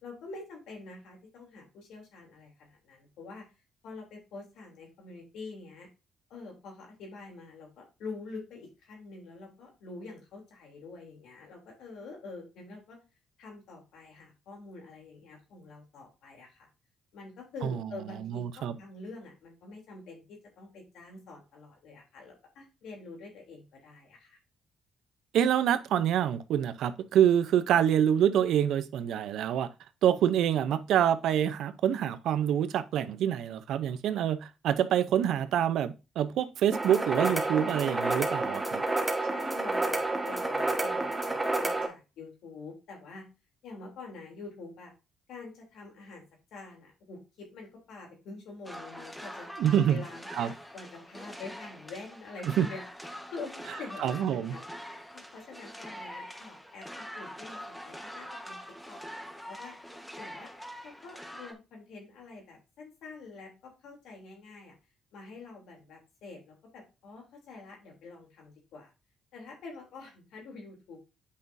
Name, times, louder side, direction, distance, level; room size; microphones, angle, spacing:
voice 1, 0.0-3.4 3.8-5.9 6.3-13.0 13.4-16.7 17.1-24.4 39.2-43.3 43.6-44.9 45.3-46.2 46.5-52.9 53.3-58.6 58.9-59.8 60.2-60.5 60.8-64.7 65.1-68.9 69.3-71.0, left 3 dB, 80° left, 3.1 m, -46 dB
voice 2, 17.6-18.7 25.3-29.7 30.0-38.8 49.6-50.0 50.4-50.5 52.6-52.7 54.0-54.6, right 10 dB, 80° right, 0.6 m, -26 dB
sound 1, 36.7-41.9, right 2 dB, 15° right, 1.5 m, -29 dB
sound 2, 48.6-61.5, equal, 5° left, 1.2 m, -44 dB
8.4 x 5.4 x 2.6 m
cardioid pair, 90°, 0 cm